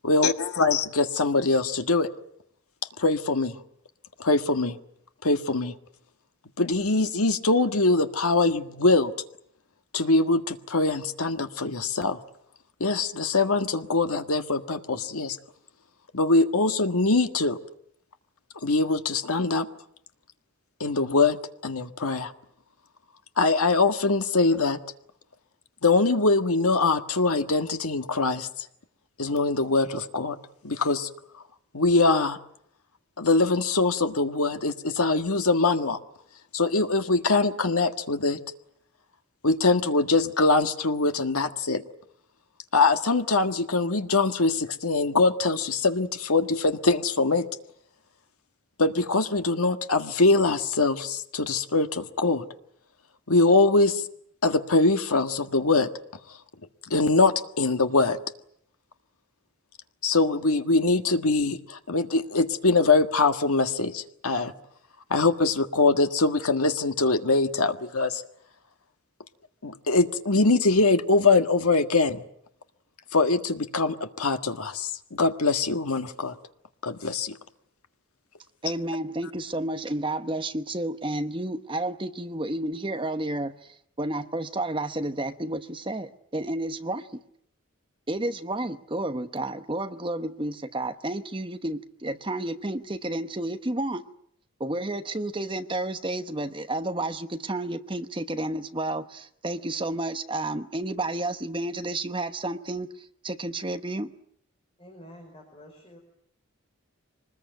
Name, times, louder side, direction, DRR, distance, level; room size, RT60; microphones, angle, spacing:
voice 1, 0.0-2.1 3.0-3.6 4.2-4.8 5.2-5.7 6.6-9.1 9.9-12.2 12.8-15.4 16.1-17.6 18.6-19.7 20.8-21.4 21.6-22.3 23.4-24.8 25.8-28.5 29.2-30.4 30.6-31.1 31.7-32.4 33.2-36.0 36.5-38.4 39.4-41.8 42.7-47.4 48.8-52.4 53.3-54.0 54.4-55.9 56.9-58.2 60.0-64.5 65.1-68.2 69.6-72.2 73.1-76.3 76.8-77.3, left 3 dB, 85° left, 7 dB, 1.7 m, -23 dB
voice 2, 78.6-87.2 88.1-94.1 94.6-104.1, right 1 dB, 20° right, 9 dB, 1.0 m, -31 dB
voice 3, 104.8-106.0, equal, 25° left, 1 dB, 5.4 m, -48 dB
25.0 x 20.5 x 9.2 m, 0.72 s
head